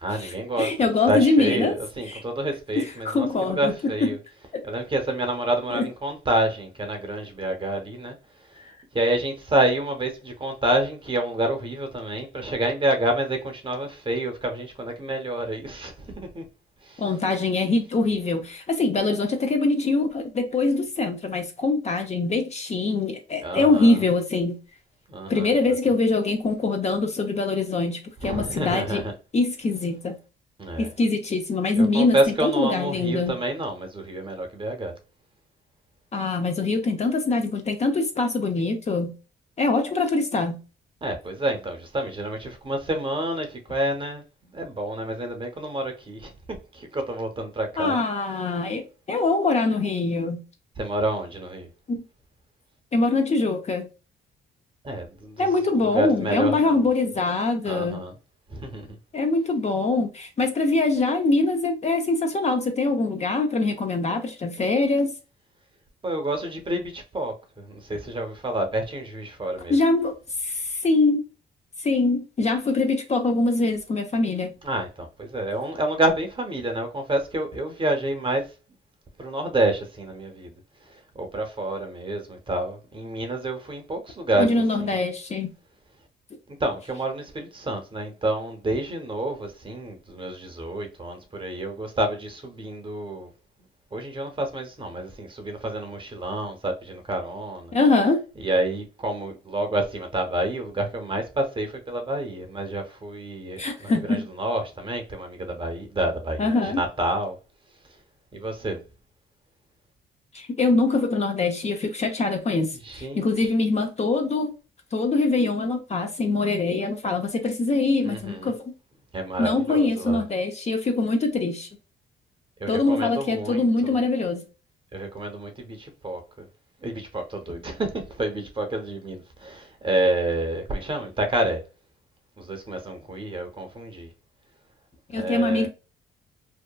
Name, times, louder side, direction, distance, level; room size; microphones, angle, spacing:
voice 1, 0.0-0.7 1.1-4.2 4.6-8.7 8.9-16.4 16.8-17.0 23.4-24.0 25.1-25.6 25.9-26.0 28.2-29.1 30.6-30.9 31.8-34.9 41.0-48.0 50.8-51.7 54.8-56.9 57.7-58.1 58.5-59.0 66.0-69.8 74.6-78.5 79.2-80.5 80.8-84.9 86.5-93.3 93.9-97.7 98.4-107.4 108.3-108.8 112.8-113.5 118.0-118.5 119.1-120.2 122.6-124.0 124.9-126.5 126.8-131.6 132.4-134.1 135.1-135.7, right 1 dB, 25° right, 0.7 m, -28 dB
voice 2, 0.6-1.8 2.1-2.2 2.7-3.7 5.7-5.9 17.0-24.6 25.3-29.0 29.3-30.2 30.8-33.4 36.1-39.1 39.6-40.6 47.8-50.4 51.9-52.0 52.9-53.9 55.4-58.0 59.1-65.1 69.7-70.1 70.4-71.2 71.8-74.5 84.4-85.5 97.7-98.2 103.6-104.2 106.4-106.8 110.3-112.7 112.9-114.5 114.9-118.6 119.4-121.7 122.7-124.5 135.1-135.7, left 3 dB, 35° left, 0.6 m, -23 dB
2.8 x 2.2 x 2.2 m
cardioid pair, 90°, 20 cm